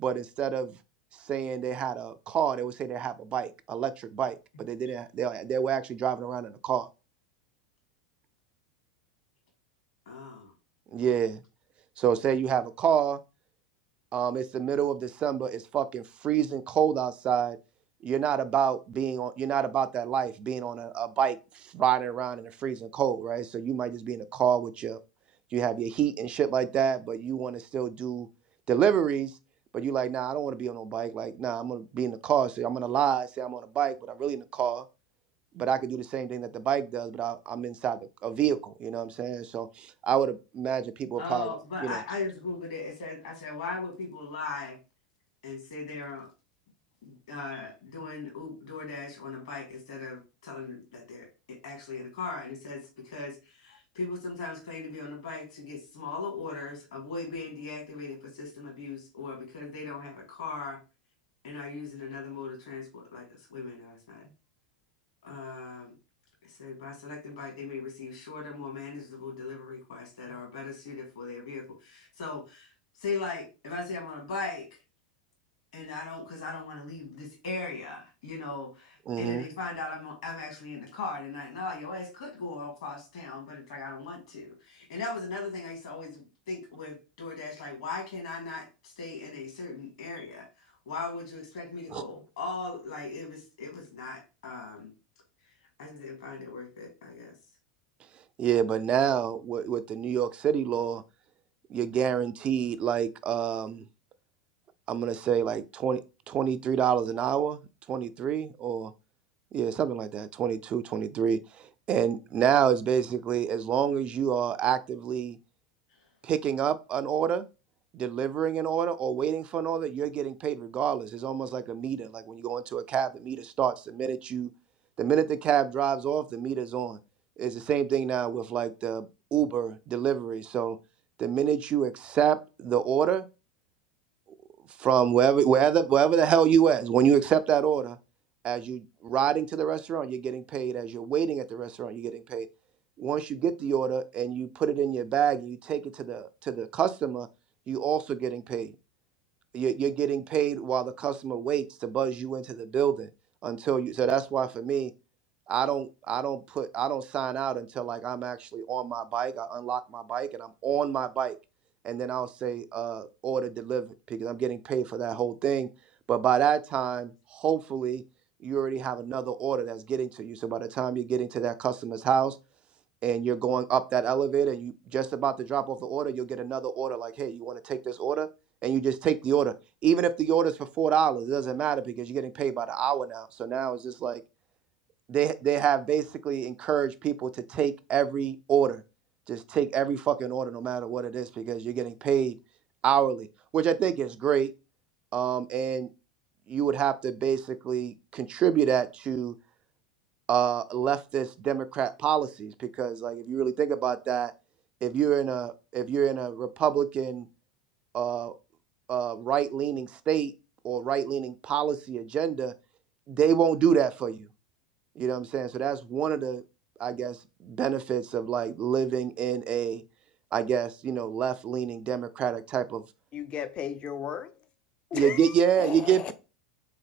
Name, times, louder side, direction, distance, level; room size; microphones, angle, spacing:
voice 1, 0.0-0.8 1.3-6.9 10.9-11.4 12.0-13.2 14.1-17.6 18.0-21.4 21.7-25.0 25.5-28.3 28.7-29.3 29.7-34.8 35.6-41.5 41.8-42.0 79.1-79.5 91.9-92.0 98.4-101.0 101.7-103.8 104.9-106.0 106.3-107.6 107.9-108.9 109.5-115.4 116.2-117.5 117.9-124.5 125.0-127.0 127.4-130.8 131.2-133.2 134.8-138.0 138.4-142.5 143.0-147.3 147.7-148.7 149.5-153.1 153.4-154.9 155.5-161.4 161.8-165.7 166.1-168.0 168.4-172.4 173.0-178.3 178.6-179.5 179.8-184.2 185.1-188.8 189.3-192.4 192.8-193.3 193.5-194.5 195.1-195.9 196.5-199.3 200.3-204.3 204.8-207.3 207.9-208.3 208.9-210.3 210.6-212.5 213.1-214.3 215.0-216.4 216.8-219.8 220.3-222.8 224.9-226.1, right 8 dB, 30° right, 0.3 m, -28 dB
voice 2, 10.1-10.5 41.2-44.8 45.4-46.3 47.1-60.8 61.4-64.2 65.2-65.9 66.4-72.7 73.0-74.7 75.7-90.5 90.9-94.9 95.8-97.3, left 3 dB, 60° left, 1.8 m, -38 dB
voice 3, 223.1-224.4 224.9-226.1, left 8 dB, 30° left, 0.5 m, -35 dB
3.9 x 3.8 x 3.3 m
figure-of-eight pair, 85°, 4 cm